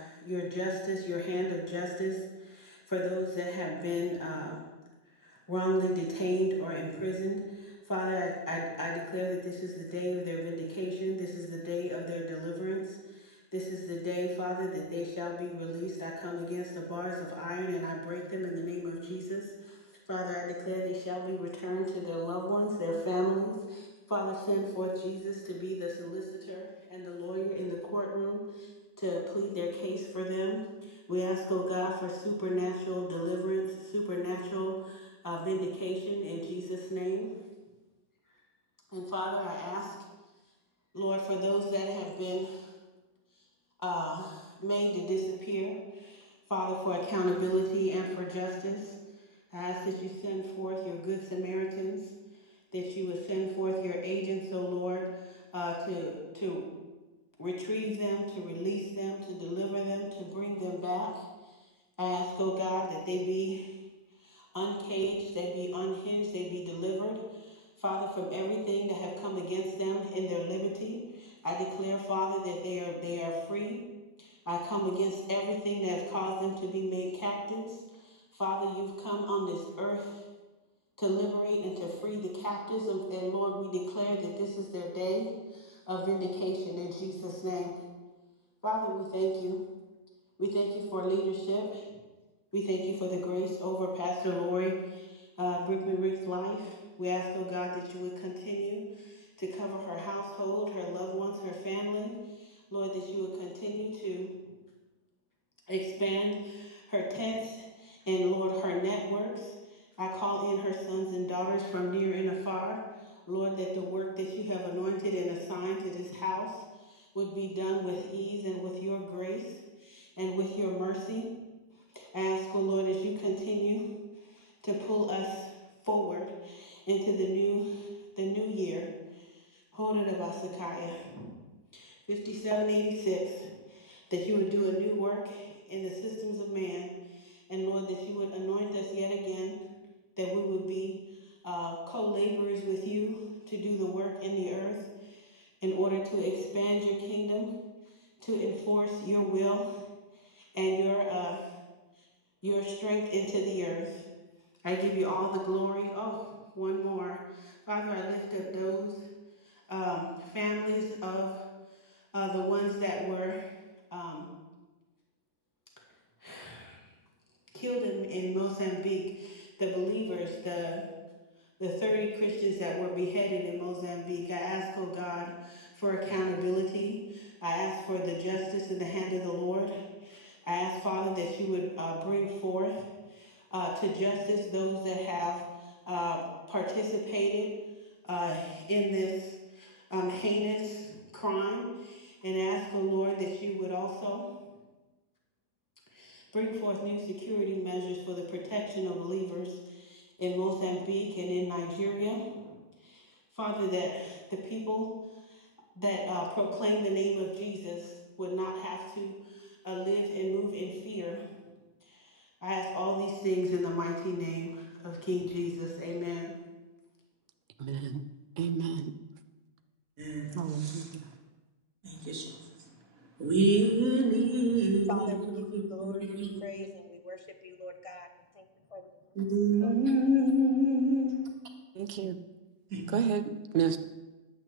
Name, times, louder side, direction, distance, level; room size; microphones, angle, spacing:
voice 1, 0.0-4.6 5.2-19.8 20.1-28.7 29.0-37.3 38.9-40.0 40.9-42.7 43.8-49.0 49.5-52.1 52.7-56.6 57.4-61.2 62.0-63.8 64.2-73.8 74.2-80.2 81.0-87.8 88.6-89.6 90.4-91.9 92.5-104.3 105.7-109.5 110.0-112.8 113.3-116.6 116.9-121.3 121.9-123.9 124.3-125.5 125.8-127.9 128.2-128.9 129.2-129.3 129.7-131.3 131.7-139.6 140.2-140.9 141.4-147.5 148.2-149.8 150.3-151.5 152.4-154.0 154.6-156.3 156.6-159.1 159.7-161.5 162.1-163.6 163.9-164.3 166.2-166.8 167.5-170.8 171.6-182.8 183.1-186.2 186.5-187.5 188.0-194.3 195.9-203.1 203.3-204.9 205.3-205.4 205.8-211.3 211.9-212.1 212.4-216.3, equal, 15° left, 1.8 m, -33 dB
voice 2, 217.6-218.0 218.4-218.9 220.3-221.0 231.8-232.2 232.9-233.8, right 8 dB, 60° right, 0.5 m, -31 dB
voice 3, 220.0-220.9 221.8-222.4 223.2-226.7 229.2-231.2 232.7-232.9, right 1 dB, 75° right, 1.9 m, -27 dB
voice 4, 224.9-228.1 228.3-228.9 229.6-229.7, left 3 dB, 45° left, 0.4 m, -43 dB
10.5 x 8.3 x 4.6 m
omnidirectional pair, 1.5 m